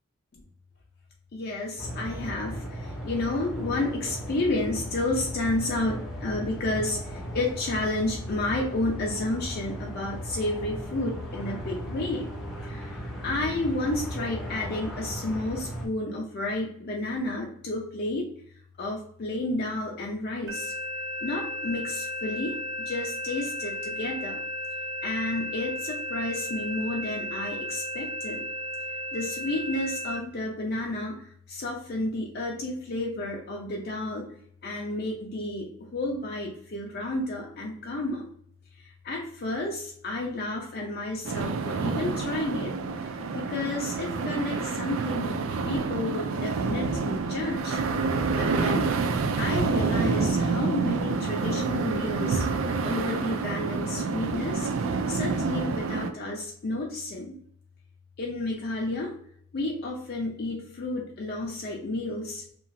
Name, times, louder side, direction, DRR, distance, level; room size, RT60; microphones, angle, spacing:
voice 1, 1.3-12.3 12.6-18.3 18.8-20.7 21.2-24.4 25.0-28.4 29.1-34.3 34.6-38.3 38.8-45.4 45.6-47.8 48.3-48.9 49.4-52.4 52.8-54.7 55.1-57.3 58.2-59.1 59.5-62.4, left 2 dB, 50° left, -1 dB, 0.4 m, -31 dB
sound 1, 1.8-15.9, equal, ahead, 0.6 m, -37 dB
sound 2, 20.5-30.2, equal, 55° right, 0.9 m, -34 dB
sound 3, 41.2-56.1, right 4 dB, 70° right, 0.3 m, -28 dB
2.9 x 2.4 x 2.5 m, 0.63 s
head